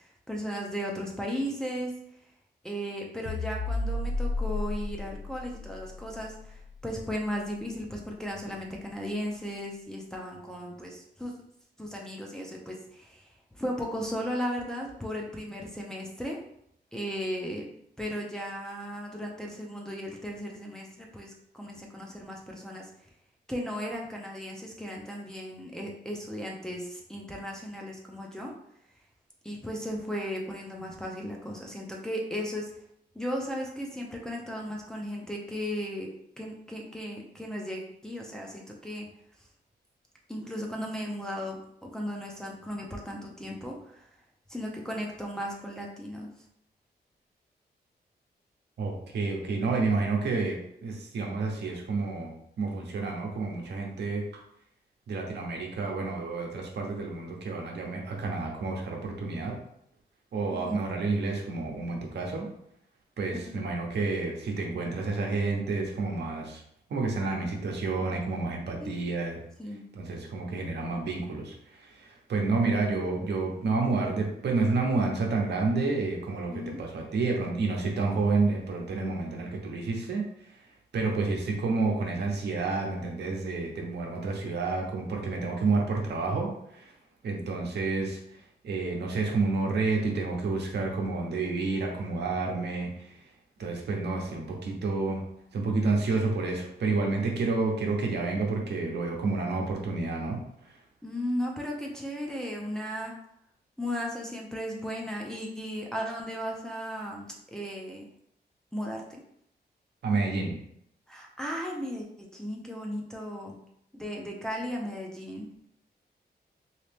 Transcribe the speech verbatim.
personas de otros países, eh, pero ya cuando me tocó ir al college y todas las cosas, pues fue más difícil, pues porque eran solamente canadienses y estaban con pues sus, sus amigos y eso, y pues fue un poco solo, la verdad, por el primer semestre, eh, pero ya durante el segundo y el tercer semestre, pues comencé a conocer más personas que no eran canadienses, que eran también eh, estudiantes internacionales como yo, y pues se fue poniendo más fácil la cosa. Siento que eso es, yo sabes que siempre he conectado más con gente que, que, que, que, que no es de aquí, o sea, siento que incluso cuando me he mudado o cuando no he estado en Colombia por tanto tiempo, sino que conecto más con latinos. Ok, ok, no, y me imagino que, es, digamos así, es como, como funciona, ¿no? Como mucha gente de Latinoamérica, bueno, o de otras partes del mundo que van allá a Canadá como a buscar oportunidad o a mejorar el inglés, como, como en tu caso, pues me imagino que si te encuentras a esa gente es como más, como que están en la misma situación, hay como más Sí, empatía, sí. entonces como que genera más vínculos. Pues no, mira, yo, yo me voy a mudar, de, pues no es una mudanza tan grande eh, como lo que te Ujú. pasó a ti, de pronto, y no soy tan joven de pronto en el momento en el que tú lo hiciste, pero pues sí estoy como con esa ansiedad, ¿me entendés? De, de mudarme a otra ciudad, como porque me tengo que mudar por trabajo, entonces, eh, no sé, es como un nuevo reto y tengo que buscar como dónde vivir, acomodarme, entonces pues no, estoy un poquito, estoy un poquito ansioso por eso, pero igualmente quiero, quiero que ya venga porque lo veo como una nueva oportunidad, ¿no? Mm, No, pero qué chévere, una mudanza siempre es buena. ¿Y, y a dónde vas a eh, mudarte? A Medellín. Ay, Medellín, qué bonito. De, de Cali a Medellín.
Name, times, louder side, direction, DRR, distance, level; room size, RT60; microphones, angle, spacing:
voice 1, 0.0-1.9 2.6-11.3 11.8-16.4 16.9-17.7 18.0-22.9 23.5-28.5 29.4-32.7 33.1-36.1 36.4-39.1 40.3-44.1 44.5-46.3 60.5-60.8 63.3-63.5 68.8-69.0 69.6-69.8 76.5-76.8 81.0-81.2 101.0-103.1 103.8-108.1 108.7-109.2 111.1-113.6 113.9-115.5, equal, 5° left, -2 dB, 0.5 m, -36 dB
sound 1, 3.3-7.7, left 2 dB, 85° left, 0.5 m, -33 dB
voice 2, 48.8-54.2 55.1-59.6 60.3-62.5 63.2-66.6 66.9-69.4 69.9-80.3 80.9-86.9 87.2-88.2 88.6-93.2 93.6-95.2 95.5-100.4 110.0-110.6, right 3 dB, 80° right, 0 dB, 0.8 m, -29 dB
3.0 x 2.8 x 3.3 m, 0.73 s
wide cardioid pair, 175°, 17 cm